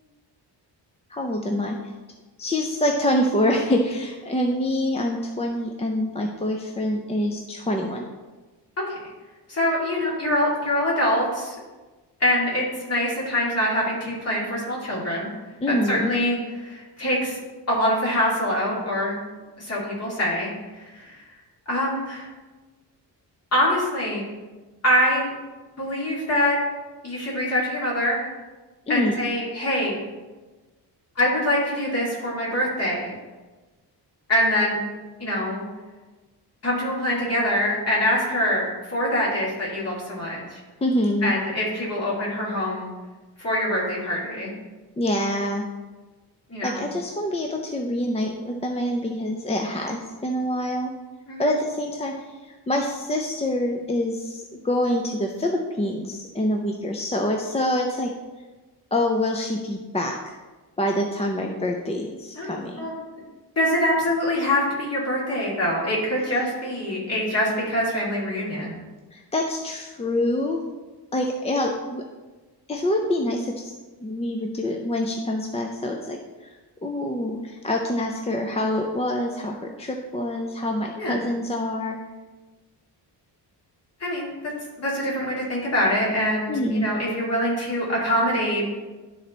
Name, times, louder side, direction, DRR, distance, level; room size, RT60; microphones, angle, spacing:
voice 1, 1.1-1.9 2.4-8.0 15.6-16.1 28.9-29.2 40.8-41.3 45.0-45.7 46.6-50.9 51.4-58.1 58.9-60.4 60.8-62.9 69.1-70.6 71.1-72.0 72.7-73.7 74.0-76.5 76.8-82.0 86.5-86.9, left 1 dB, 15° left, 1 dB, 0.4 m, -26 dB
voice 2, 9.5-11.5 12.2-15.3 15.7-17.4 17.7-19.2 19.6-21.2 21.7-22.3 23.5-24.3 24.8-25.3 25.8-26.6 27.0-28.2 28.9-30.0 31.2-33.1 34.3-34.8 35.2-35.7 36.6-40.6 41.2-42.9 43.4-44.5 46.5-46.9 51.3-51.5 62.4-62.9 63.6-68.7 81.0-81.1 84.0-84.5 84.8-88.7, left 1 dB, 35° left, -5 dB, 2.6 m, -24 dB
11.5 x 4.0 x 4.2 m, 1.2 s
wide cardioid pair, 175°, 42 cm